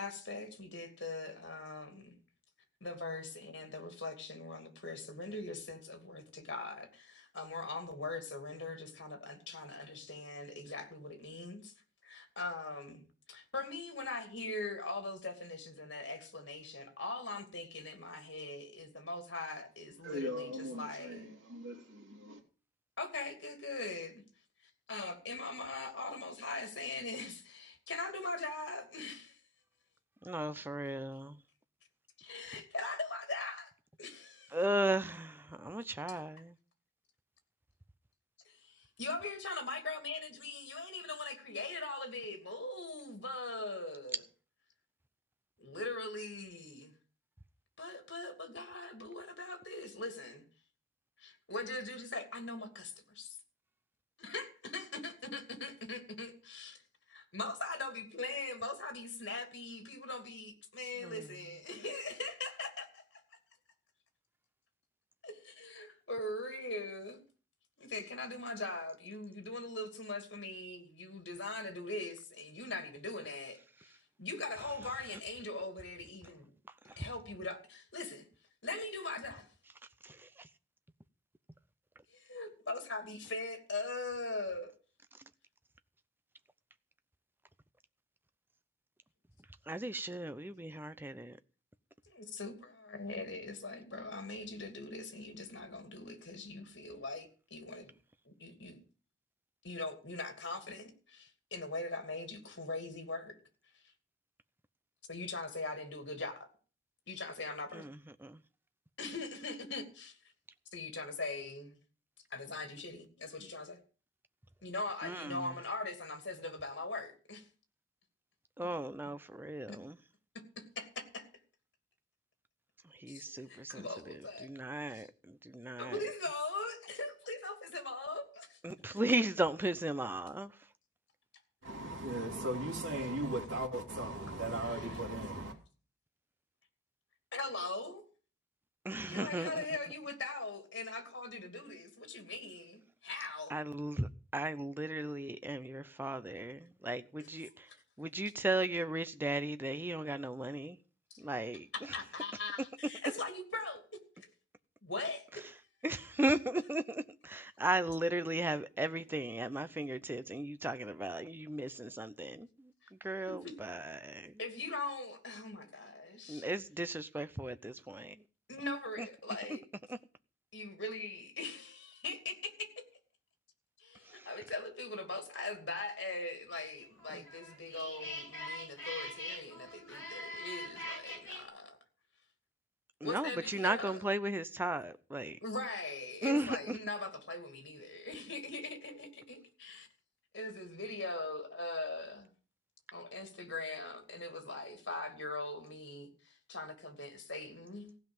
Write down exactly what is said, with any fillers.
aspect. We did the um, the verse and the reflection. We're on the prayer, surrender your sense of worth to God. Um, we're on the word surrender, just kind of un- trying to understand exactly what it means. Um, for me, when I hear all those definitions and that explanation, all I'm thinking in my head is the Most High is literally Hey, just like, I'm listening, okay, good, good. Um, in my mind, all the Most High is saying is, can I do my job? No, for real. Can I do my job? Uh, I'm gonna try. You over here trying to micromanage me. You ain't even the one that created all of it. Move. Uh, literally. But, but, but God, but what about this? Listen, what did Judy say? I know my customers. Most I don't be playing. Most I be snappy. People don't be, man, listen. For real. Okay, can I do my job? You you doing a little too much for me. You designed to do this, and you not even doing that. You got a whole guardian angel over there to even help you with it. Listen, let me do my job. Most I be fed up. I think should. We be hard-headed. Super hard-headed. It's like, bro, I made you to do this, and you're just not gonna do it because you feel like you want to. You you you don't. You're not confident in the way that I made you. Crazy work. So you trying to say I didn't do a good job? You trying to say I'm not perfect? Mm-hmm. So you trying to say I designed you shitty? That's what you trying to say? You know, I mm. you know I'm an artist and I'm sensitive about my work. Oh no, for real. He's super sensitive. Do not, do not. Please don't. Please don't piss him off. Please don't piss him off. Yeah, so you saying you without something that I already put in. Hello? Like, how the hell you without and I called you to do this? What you mean? How? I, I literally am your father. Like, would you would you tell your rich daddy that he don't got no money? Like that's why you broke. What? I literally have everything at my fingertips, and you talking about you missing something, girl. Bye. If you don't, oh my gosh, it's disrespectful at this point. No, for real. Like you really. I be telling people the Most High is not at like like this big old mean authoritarian that they think that it is. Like, nah. What's no, but you're not gonna play with his top, like right. It's like you're not about to play with me neither. It was this video uh, on Instagram, and it was like five-year-old me trying to convince Satan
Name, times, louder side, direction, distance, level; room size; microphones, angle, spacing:
voice 1, 0.0-2.2 2.8-11.7 12.0-21.3 23.0-24.2 24.9-29.4 32.2-33.7 34.0-34.5 38.4-44.2 45.6-46.9 47.8-50.5 51.2-53.4 54.2-56.8 57.1-63.2 65.2-67.2 67.8-73.6 74.2-76.5 77.0-78.3 78.6-79.5 82.1-84.7 92.1-97.9 98.3-98.8 99.6-103.4 105.1-106.5 107.1-107.8 109.0-110.2 110.7-111.8 112.3-113.8 114.6-117.4 119.7-119.8 120.3-121.3 123.1-124.5 124.9-125.0 125.8-128.6 134.6-134.9 137.3-138.0 139.1-143.5 151.7-154.3 154.8-155.4 163.3-163.5 164.4-166.5 168.5-169.6 170.5-172.8 173.8-181.8 183.0-184.0 185.4-189.9 190.3-192.3 192.9-197.9, left 3 dB, 65° left, 2.8 m, -41 dB
voice 2, 20.0-22.4 131.6-135.5, right 1 dB, 85° right, 2.9 m, -38 dB
voice 3, 30.2-31.4 32.5-32.6 34.5-36.6 61.0-61.3 74.6-74.7 75.1-75.2 76.8-77.1 80.0-80.5 85.1-85.2 89.7-91.4 107.7-108.4 115.0-115.5 118.6-120.0 122.8-126.0 128.6-130.7 138.8-139.7 143.5-150.8 151.2-151.9 155.3-155.4 155.8-164.4 166.3-168.2 169.0-169.1 169.5-169.6 169.9-170.0 174.0-174.3 177.1-177.2 183.0-185.4 186.2-186.8, right 1 dB, 10° right, 0.6 m, -36 dB
sound 1, 176.7-181.4, left 1 dB, 15° left, 7.0 m, -43 dB
15.5 x 5.7 x 9.0 m
head